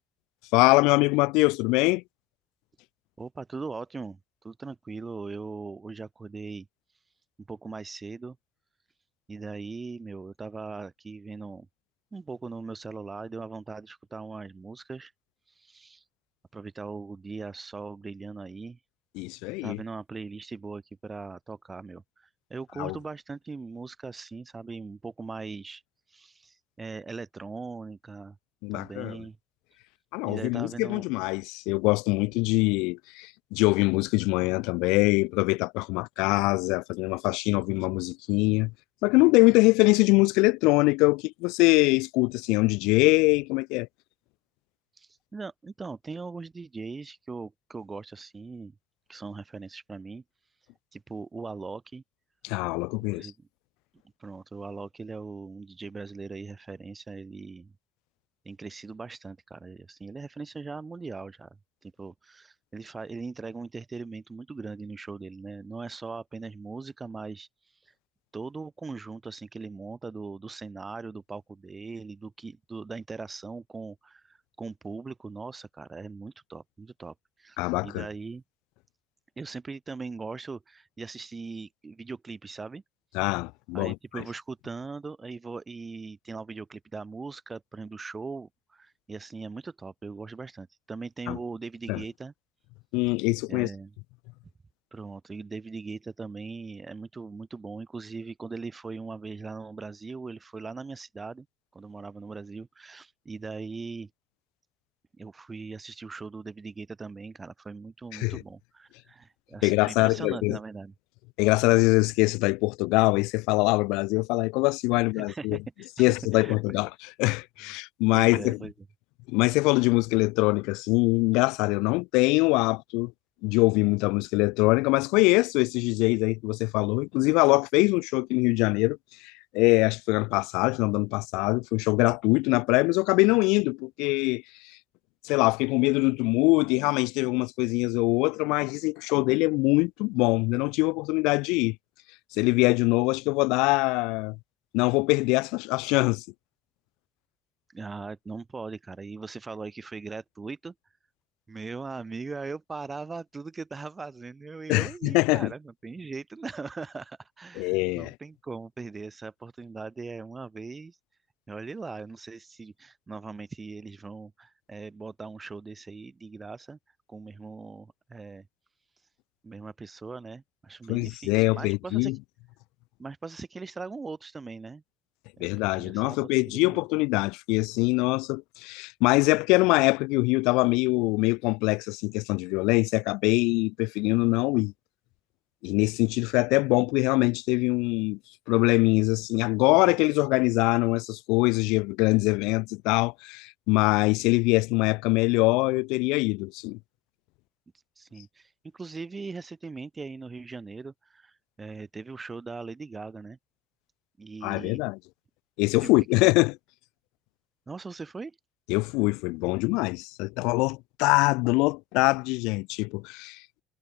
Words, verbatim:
Fala, meu amigo Matheus, tudo bem? Opa, tudo ótimo, tudo tranquilo. Eu hoje acordei um pouco mais cedo e daí, meu, eu tava aqui vendo um pouco no meu celular e deu uma vontade de escutar umas músicas, aproveitar o dia sol brilhando aí. Isso Tava aí. vendo uma playlist boa aqui pra tocar, meu. Eu curto Au. bastante música assim, sabe, um pouco mais eh, eletrônica Bacana. também. Ah, não, E daí ouvir tava música é bom vendo, demais. Eu gosto muito de, de ouvir música de manhã também, aproveitar para arrumar casa, fazer uma faxina, ouvindo uma musiquinha. Só que eu não tenho muita referência de música eletrônica. O que que você escuta, assim? É um D J? Como é que é? não, então, tem alguns D Js que eu, que eu gosto assim, que são referências pra mim. Tipo o Alok, Ah, aula que eu conheço. ele- pronto, o Alok ele é o- um D J brasileiro aí, referência, ele tem crescido bastante, cara. E, assim, ele é referência já mundial já. Tipo, ele faz, ele entrega um entretenimento muito grande no show dele, né? Não é só apenas música, mas todo o conjunto assim que ele monta do, do cenário, do palco dele, do que do- da interação com, com o público. Nossa, cara, é muito top, muito top. Ah, E bacana. daí eu sempre também gosto de assistir videoclipes, sabe? Ah, Aí, bom tipo, eu vou demais. escutando, aí vou e tem lá o videoclipe da música, por exemplo, do show, e assim, é muito top, eu gosto bastante. Também tem Ah, o David bacana. Guetta, Hum, esse eu conheço. é, pronto, e o David Guetta também é muito, muito bom. Inclusive, quando ele foi uma vez lá no Brasil, ele foi lá na minha cidade, quando eu morava no Brasil, e daí eu fui assistir o show do David Guetta também, cara, foi muito, muito bom. É Assim, foi engraçado impressionante, na que verdade. É engraçado, às vezes eu esqueço de estar em Portugal, aí você fala lá no Brasil, eu falo, aí, como assim vai no Brasil? Esqueço de estar em Portugal. Pois Mas, é, pois é. mas você falou de música eletrônica, assim, engraçado, eu não tenho o hábito de ouvir muita música eletrônica, mas conheço esses D Js aí que você falou. Inclusive, a Loki fez um show aqui no Rio de Janeiro, é, acho que foi ano passado, final do ano passado, foi um show gratuito na praia, mas eu acabei não indo, porque sei lá, fiquei com medo do tumulto e realmente teve algumas coisinhas ou outra, mas dizem que o show dele é muito bom. Eu não tive a oportunidade de ir. Se ele vier de novo, acho que eu vou dar. Não vou perder essa a chance. Ah, não pode, cara. E você falou aí que foi gratuito. Meu amigo, aí eu parava tudo que eu tava fazendo e eu ia ouvir, cara. Não tem jeito, não. Não É, tem como perder essa oportunidade. É uma vez. E olhe lá, eu não sei se novamente eles vão eh, botar um show desse aí de graça com o mesmo, eh, mesma pessoa, né? Acho bem pois é, difícil. eu Mas possa ser perdi. que, mas possa ser que eles tragam outros também, né? É Eh, verdade. Assim, Nossa, eu pode ser perdi a que. oportunidade. Fiquei assim, nossa. Mas é porque era uma época que o Rio estava meio, meio complexo, assim, em questão de violência, e acabei preferindo não ir. E nesse sentido foi até bom, porque realmente teve uns probleminhas assim. Agora que eles organizaram essas coisas de grandes eventos e tal, mas se ele viesse numa época melhor, eu teria ido, sim. Sim. Inclusive, recentemente aí no Rio de Janeiro, eh, teve o show da Lady Gaga, né? Ah, é E verdade. Esse eu fui. eu. Nossa, você foi? Eu fui, foi bom demais. Tava lotado, lotado de gente. Tipo,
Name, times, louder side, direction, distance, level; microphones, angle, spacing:
voice 1, 0.5-2.0 19.2-19.8 22.8-22.9 28.6-29.2 30.1-38.7 39.0-43.9 52.4-53.3 77.6-78.1 83.1-83.9 91.3-91.4 91.9-92.0 92.9-93.7 108.1-108.4 109.6-110.6 111.4-115.6 116.0-116.9 117.2-118.6 119.3-123.1 123.4-129.0 129.2-134.4 135.2-141.8 142.3-144.4 144.7-146.2 154.7-155.5 157.6-158.1 170.9-172.2 175.4-184.7 185.6-188.2 188.5-196.8 204.4-205.0 205.6-206.5 208.7-213.4, left 25 dB, 75° left, 0.5 m, -23 dB
voice 2, 3.2-6.7 7.5-8.4 9.3-11.7 12.1-15.1 15.5-16.0 16.5-18.8 19.6-25.8 26.1-28.4 28.7-29.4 30.2-31.0 44.9-48.7 49.1-50.2 50.9-52.0 53.1-53.5 54.2-57.7 58.4-67.5 67.8-67.9 68.3-78.4 79.4-82.8 83.7-92.3 93.5-93.9 94.9-101.5 101.7-104.1 105.1-110.9 114.9-116.6 118.1-118.7 147.7-150.7 151.5-161.0 161.5-166.8 167.1-168.5 169.4-172.1 173.0-174.8 175.4-175.5 175.7-176.2 176.5-176.8 198.0-203.4 204.2-204.8 205.8-206.3 207.7-208.4, right 4 dB, 25° right, 1.4 m, -40 dB
supercardioid pair, 70°, 0 cm